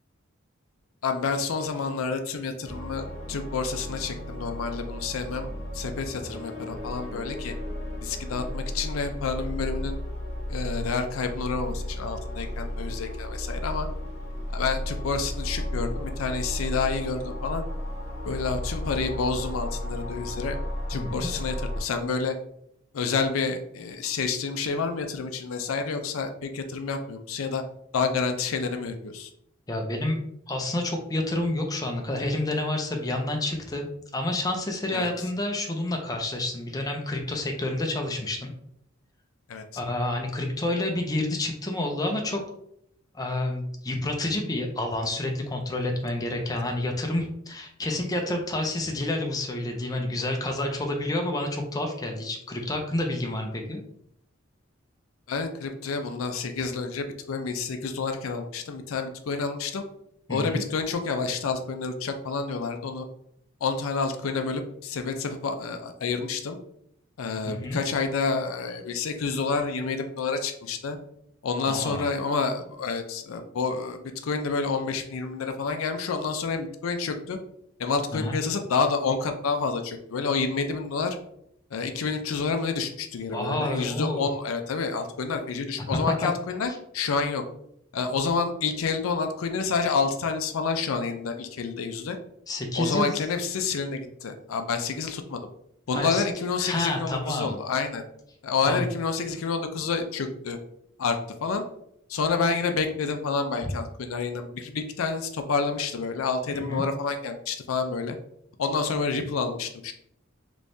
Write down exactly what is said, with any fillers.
Abi ben son zamanlarda tüm yatırımımı Türk borsasına çektim. Normalde bunu sevmem. Sepet yatırım yaparım falan böyle ki riski dağıtmak için ve paranın bir bölümünün e, değer kaybına uğramaması için altındayken, dövizdeyken vesaire ama ben Türk borsasını düşük gördüm. Bir tane hisseyi daha iyi gördüm falan. Böyle abi tüm parayı bozdum altınları, dövizlere. Türk borsasına yatırdım. Sen böyle özel bir e, seçtiğin bir şey var mı yatırım için vesaire yoksa pek yatırım yapmıyor musun ya da daha garanti şeylere mi yöneliyorsun? Ya benim aslında çok bir yatırımım yok şu ana kadar. Elimde ne varsa bir yandan çıktı. Ama şans eseri Evet. hayatımda şununla karşılaştım. Bir dönem kripto sektöründe çalışmıştım. Evet. Aa, hani kriptoyla bir girdi çıktım oldu ama çok aa, yıpratıcı bir alan. Sürekli kontrol etmen gereken. Hani yatırım, kesinlikle yatırım tavsiyesi değil hani bu söylediğim. Hani güzel kazanç olabiliyor ama bana çok tuhaf geldi. Hiç kripto hakkında bilgin var mı peki? Ben kriptoya bundan sekiz yıl önce Bitcoin bin sekiz yüz dolarken almıştım. Bir tane Bitcoin almıştım. Hı O ara hı. Bitcoin çok yavaştı. Altcoin'ler uçacak falan diyorlardı. Onu on tane altcoin'e bölüp sepet sepet e, ayırmıştım. Ee, Hı hı. Birkaç ayda e, bin sekiz yüz dolar yirmi yedi bin dolara çıkmıştı. Ondan sonra Aa. ama evet bu Bitcoin de böyle on beş bin yirmi binlere falan gelmiş. Ondan sonra hem Bitcoin çöktü hem altcoin Aha. piyasası daha da on kat daha fazla çöktü. Böyle o yirmi yedi bin dolar e, iki bin üç yüz dolara mı ne düşmüştü geri Aa, böyle. öyle mi yüzde on oldu? evet tabii altcoin'ler gece düşmüş. O zamanki altcoin'ler şu an yok. E, o zaman ilk elde olan altcoin'lerin sadece altı tanesi falan şu an elinden ilk elde yüzde. O sekiz yıl. zamankilerin hepsi silindi gitti. Abi ben sekiz yıl tutmadım. Hayır. Bunlardan Ha, iki bin on sekiz-iki bin on dokuz oldu. tamam. Aynen. E, O aylar Tamam. iki bin on sekiz-iki bin on dokuzda çöktü, arttı falan. Sonra ben yine bekledim falan belki altcoin'ler yine. Bir, bir iki tanesi toparlamıştı böyle. altı Hı yedi bin hı. dolara falan gelmişti falan böyle. Ondan sonra böyle Ripple almıştım.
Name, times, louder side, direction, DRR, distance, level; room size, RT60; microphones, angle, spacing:
voice 1, 1.0-5.5 5.7-7.5 8.0-10.0 10.5-13.9 14.5-17.6 18.3-20.6 20.9-22.3 22.9-27.6 27.9-29.3 34.9-35.1 39.5-39.6 55.3-59.8 60.3-63.1 63.6-66.6 67.2-71.0 71.4-77.4 77.8-81.2 81.7-87.4 87.9-92.2 92.7-95.5 95.9-98.0 98.4-100.6 101.0-101.6 102.1-108.2 108.6-109.9, left 4 dB, 85° left, 6 dB, 0.4 m, -29 dB
sound 1, 2.6-21.8, left 1 dB, 40° left, 1.1 m, -34 dB
voice 2, 20.9-21.3 29.7-33.9 34.1-38.5 39.7-42.4 43.1-53.8 60.3-60.6 67.4-67.8 71.7-72.0 78.1-78.4 83.3-84.3 85.8-86.0 86.7-86.8 92.5-93.1 95.9-96.2 96.6-97.6 98.6-98.9 103.6-103.7 106.5-106.8, left 1 dB, 20° left, 2 dB, 0.5 m, -29 dB
3.5 x 3.0 x 2.6 m, 0.72 s
head